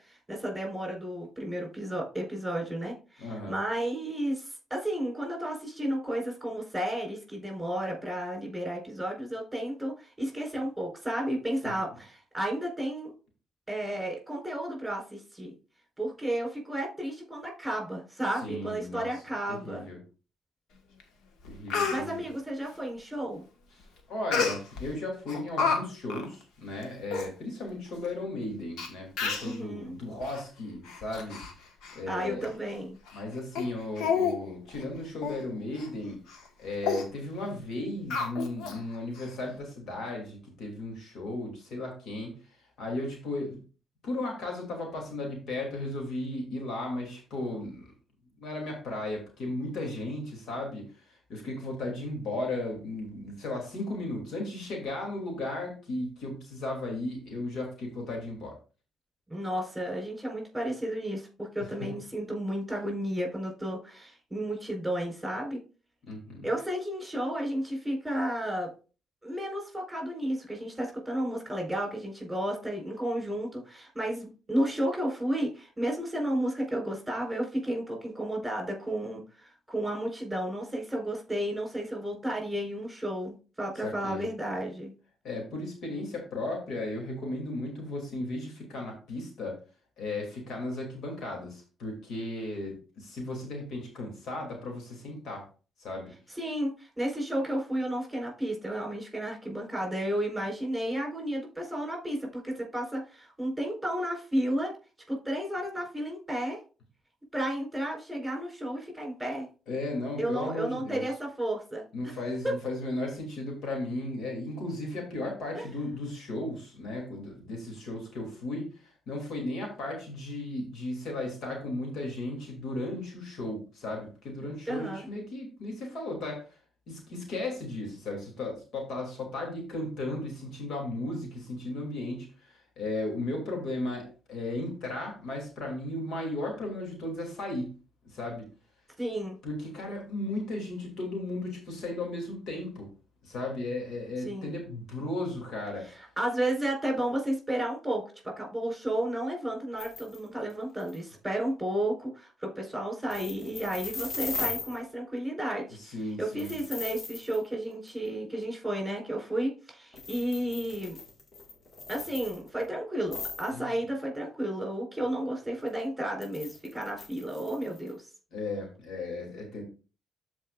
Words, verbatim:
nessa demora do primeiro episo- episódio, né? Aham. Mas, assim, quando eu tô assistindo coisas como séries que demora pra liberar episódios, eu tento esquecer um pouco, sabe? E pensar, Sim. ainda tem é, conteúdo pra eu assistir. Porque eu fico é triste quando acaba, sabe? Quando a Sim, história nossa, acaba. terrível. Terrível, Mas, amigo, terrível. você já foi em show? Olha, eu já fui em alguns shows, né? É, principalmente show do Iron Maiden, né? Fui em show do, Uhum. do Roski, sabe? Ah, eu É, também. mas assim, o, o- tirando o show do Iron Maiden, é, teve uma vez num, num aniversário da cidade que teve um show de sei lá quem. Aí eu, tipo, por um acaso eu tava passando ali perto, eu resolvi ir lá, mas, tipo, não era minha praia, porque muita gente, sabe? Eu fiquei com vontade de ir embora, em, sei lá, cinco minutos. Antes de chegar no lugar que, que eu precisava ir, eu já fiquei com vontade de ir embora. Nossa, a gente é muito parecido nisso, porque eu também me sinto muita agonia quando eu tô em multidões, sabe? Uhum. Eu sei que em show a gente fica menos focado nisso, que a gente tá escutando uma música legal, que a gente gosta em conjunto, mas no show que eu fui, mesmo sendo uma música que eu gostava, eu fiquei um pouco incomodada com, com a multidão. Não sei se eu gostei, não sei se eu voltaria em um show, fa- pra falar a Saquei. verdade. É, por experiência própria, eu recomendo muito você, em vez de ficar na pista, é, ficar nas arquibancadas. Porque se você de repente cansar, dá pra você sentar, sabe? Sim, nesse show que eu fui, eu não fiquei na pista, eu realmente fiquei na arquibancada. Eu imaginei a agonia do pessoal na pista, porque você passa um tempão na fila, tipo, três horas na fila em pé, pra entrar, chegar no show e ficar em pé. É, não, Eu pelo não, eu amor de não teria Deus. essa força. Não faz, não faz o menor sentido para mim. É, inclusive, a pior parte do- dos shows, né? do- Desses shows que eu fui, não foi nem a parte de, de, sei lá, estar com muita gente durante o show, sabe? Porque durante o show a gente Aham. meio que, nem você falou, tá? Es- Esquece disso, sabe? Você tá, só tá, só tá ali cantando e sentindo a música e sentindo o ambiente. É, o meu problema é entrar, mas para mim o maior problema de todos é sair, sabe? Sim, Porque, cara, é muita gente, todo mundo, tipo, saindo ao mesmo tempo, sabe? É, é, é sim. tenebroso, cara. Às vezes é até bom você esperar um pouco, tipo, acabou o show, não levanta na hora que todo mundo tá levantando. Espera um pouco pro pessoal sair e aí você sai com mais tranquilidade. Sim, Eu fiz sim. isso, né? Esse show que a gente que a gente foi, né? Que eu fui e assim, foi tranquilo. A saída foi tranquila. O que eu não gostei foi da entrada mesmo, ficar na fila. Oh, meu Deus. É, é, é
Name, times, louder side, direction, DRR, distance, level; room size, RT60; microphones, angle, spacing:
voice 1, 0.0-13.1 13.7-15.5 16.0-19.8 21.9-23.4 29.4-29.9 32.1-33.0 59.3-65.6 66.4-68.7 69.2-84.9 96.4-104.7 105.1-106.6 107.3-109.5 110.2-111.8 112.4-112.5 115.5-115.7 124.7-125.1 139.0-139.4 144.2-144.5 146.2-161.0 161.9-168.1, right 1 dB, 10° right, 0 dB, 4.5 m, -32 dB
voice 2, 3.2-3.5 11.6-11.7 18.4-19.1 19.5-20.0 21.4-22.2 24.1-31.4 31.9-32.5 33.1-36.2 36.6-42.4 42.8-43.6 44.0-47.9 48.4-58.5 61.6-61.9 66.1-66.5 83.8-84.3 85.2-89.6 90.0-95.5 95.8-96.1 109.7-111.1 111.9-126.6 126.9-137.7 138.0-138.5 139.4-142.9 143.2-146.0 155.8-156.6 163.5-163.6 168.3-169.6, left 2 dB, 70° left, 1 dB, 2.7 m, -35 dB
Speech, 21.0-21.1 21.4-22.0 24.3-24.9 25.3-25.8 26.1-26.3 26.8-26.9 27.1-27.3 28.0-28.1 28.8-28.9 29.2-29.6 30.2-30.4 30.9-31.5 31.8-32.0 32.4-32.5 33.1-33.2 33.6-33.7 34.0-34.4 34.7-34.8 35.2-35.4 35.8-35.9 36.3-36.5 36.8-37.0 38.1-38.8 39.2-39.3, left 5 dB, 90° left, 1.4 m, -30 dB
sound 1, 149.8-150.2 150.5-150.6 150.8-151.0 153.1-154.8 156.4-157.4 157.9-158.0 159.9-162.6 163.1-163.5 166.2-167.9, left 4 dB, 55° left, 1.8 m, -38 dB
13.0 x 4.7 x 2.4 m, 0.35 s
cardioid pair, 90°, 0 cm